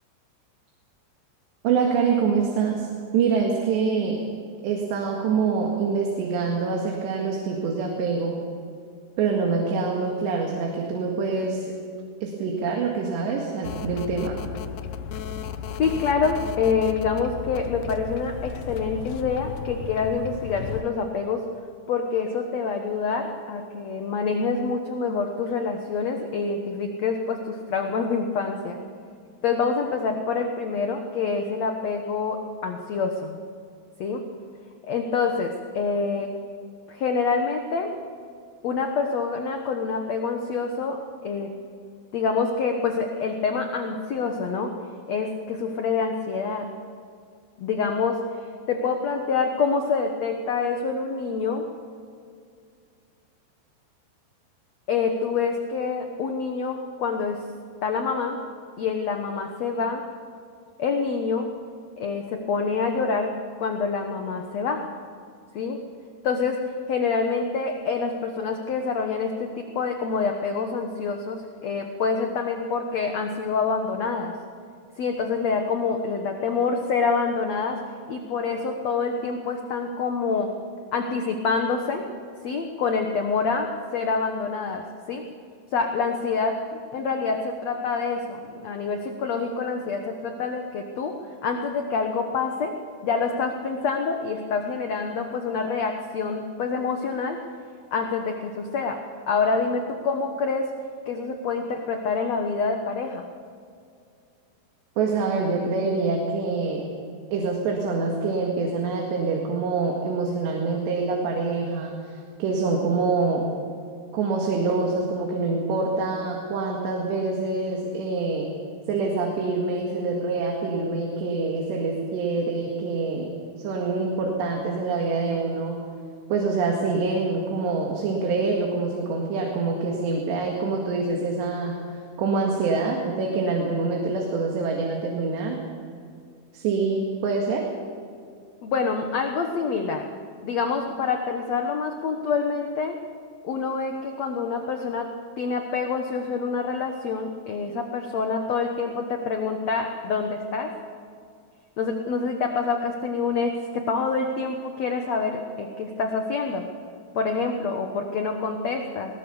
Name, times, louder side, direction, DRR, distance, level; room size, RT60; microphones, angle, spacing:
voice 1, 1.6-2.9 3.1-4.2 4.6-8.4 9.2-11.7 12.2-14.4 105.0-106.8 107.3-112.1 112.4-113.5 114.1-118.5 118.9-123.3 123.6-125.8 126.3-131.8 132.2-135.6 136.5-137.7, right 4 dB, 90° right, 0 dB, 4.1 m, -25 dB
sound 1, 13.6-20.8, left 7 dB, 85° left, 1.8 m, -34 dB
voice 2, 15.8-21.5 21.9-28.8 29.4-33.4 34.0-34.2 34.9-36.3 36.9-37.9 38.6-41.5 42.1-44.7 45.1-46.7 47.6-48.2 48.7-51.6 54.9-57.4 57.8-58.4 58.8-60.0 60.8-61.5 62.0-64.8 65.5-65.8 66.2-66.6 66.9-74.4 75.0-77.8 78.1-80.5 80.9-82.1 82.4-85.2 85.7-91.1 91.4-92.7 93.0-97.4 97.9-99.0 99.3-100.7 101.1-103.3 138.6-143.0 143.4-145.1 145.4-150.7 151.8-156.7 157.1-159.1, left 5 dB, 70° left, 4 dB, 1.6 m, -26 dB
21.5 x 18.5 x 7.1 m, 2.3 s
omnidirectional pair, 4.8 m